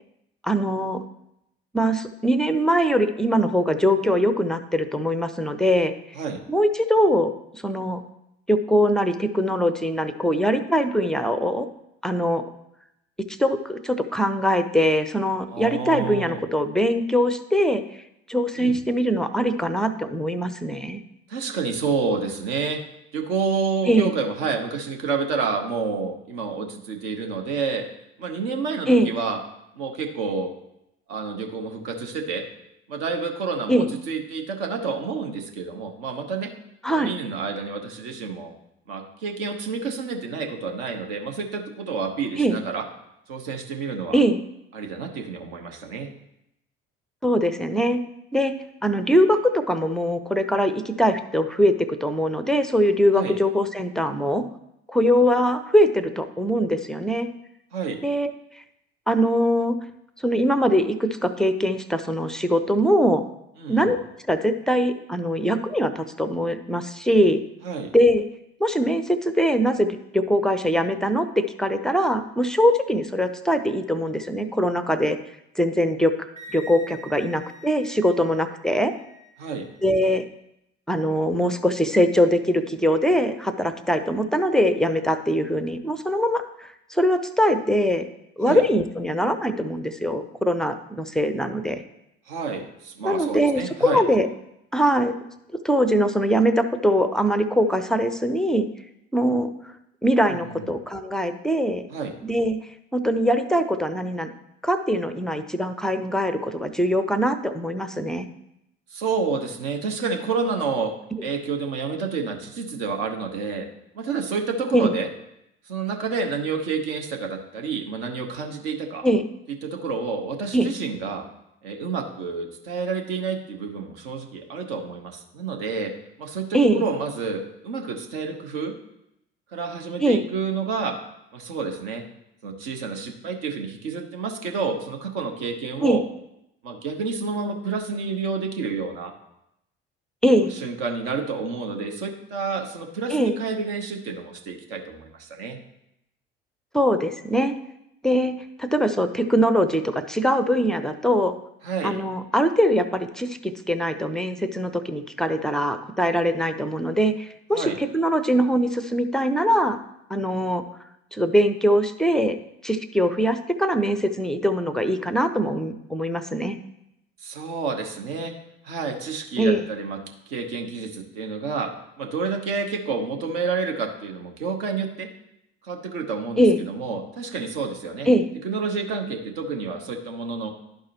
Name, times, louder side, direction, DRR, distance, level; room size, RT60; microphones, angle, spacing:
voice 1, 0.4-1.0 1.7-5.9 6.5-8.0 8.5-11.7 12.0-12.4 13.3-17.8 18.3-21.0 23.9-24.1 28.9-29.1 33.7-33.9 36.8-37.1 42.4-42.6 44.1-44.4 47.2-48.0 48.3-48.5 48.8-54.4 54.9-57.3 58.0-58.3 59.1-59.8 60.2-63.2 63.7-64.0 64.3-67.4 67.9-68.2 68.6-75.2 75.6-76.2 76.5-78.9 79.8-80.2 80.9-88.0 88.4-91.8 93.0-94.3 94.7-95.1 95.6-98.7 99.1-99.5 100.0-101.9 102.2-102.6 102.9-104.3 104.6-108.3 114.7-114.9 119.0-119.3 120.5-120.7 126.5-126.8 130.0-130.2 135.8-136.0 140.2-140.5 143.1-143.4 146.7-147.5 148.0-151.3 151.8-159.8 160.1-160.6 161.1-162.4 162.6-166.6 169.4-169.7 176.4-176.6 178.1-178.3, equal, ahead, 9 dB, 0.4 m, -22 dB
voice 2, 15.5-16.4 18.5-18.7 21.3-22.8 23.1-27.9 28.2-29.4 29.7-30.5 31.1-32.5 32.9-36.5 36.9-38.5 38.9-42.8 43.3-44.2 44.7-46.1 53.1-53.3 57.7-58.0 63.6-63.9 67.6-67.9 79.4-79.7 88.4-88.6 92.3-94.0 100.3-100.7 101.9-102.1 108.9-110.9 111.2-113.7 113.9-115.1 115.7-119.0 119.5-121.2 121.6-128.8 129.5-131.0 131.3-132.0 132.4-136.0 136.6-139.1 140.6-145.6 151.6-151.9 157.5-157.8 167.2-168.3 168.6-175.1 175.6-178.1 178.4-180.5, right 5 dB, 65° right, 3 dB, 1.0 m, -29 dB
Wind instrument woodwind instrument, 76.4-80.2, right 2 dB, 20° right, 0.9 m, -46 dB
11.5 x 4.7 x 2.9 m, 0.81 s
figure-of-eight pair, 55°, 31 cm